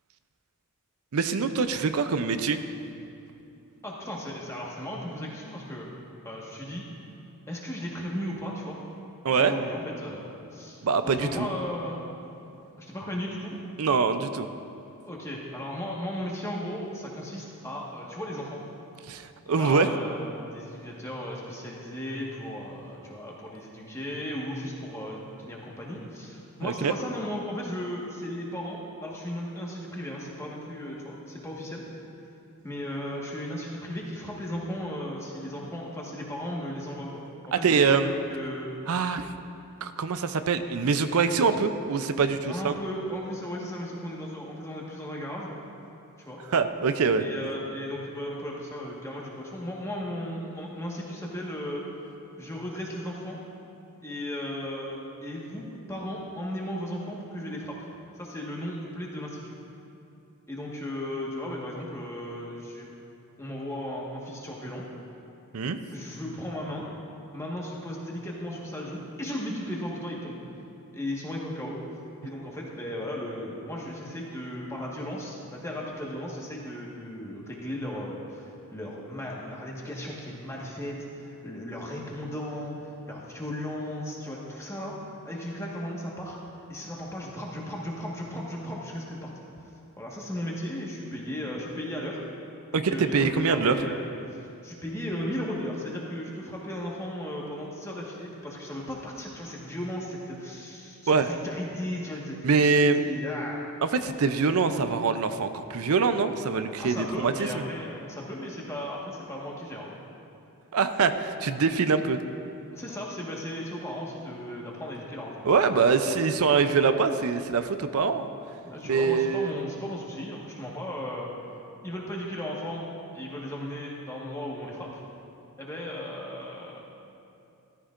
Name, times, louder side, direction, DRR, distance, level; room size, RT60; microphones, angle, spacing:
voice 1, 1.1-2.6 9.2-9.5 10.8-11.5 13.8-14.5 19.1-19.9 26.6-26.9 37.5-38.1 38.9-39.3 39.8-42.7 46.5-47.2 65.5-65.8 92.7-93.8 101.1-101.3 102.4-103.0 103.8-107.6 110.7-112.2 115.4-118.3 118.8-119.5, right 5 dB, 75° right, 10 dB, 0.5 m, -24 dB
voice 2, 3.8-5.9 6.2-6.9 7.5-8.8 9.3-12.0 12.8-13.6 15.0-18.6 19.4-31.8 32.6-38.0 38.3-38.7 42.5-45.5 46.2-46.4 47.2-51.8 52.4-53.4 54.0-57.8 58.2-59.6 60.5-62.9 63.4-64.8 65.9-66.9 67.3-70.4 70.9-71.8 72.2-84.9 85.2-86.4 86.7-89.3 90.0-92.2 92.7-93.3 93.6-94.1 94.6-102.5 103.0-103.6 106.8-109.9 112.7-116.2 118.6-121.3 121.8-122.8 123.1-124.9 125.6-126.8, left 1 dB, 15° left, -3 dB, 1.4 m, -36 dB
14.0 x 13.0 x 2.5 m, 2.7 s
head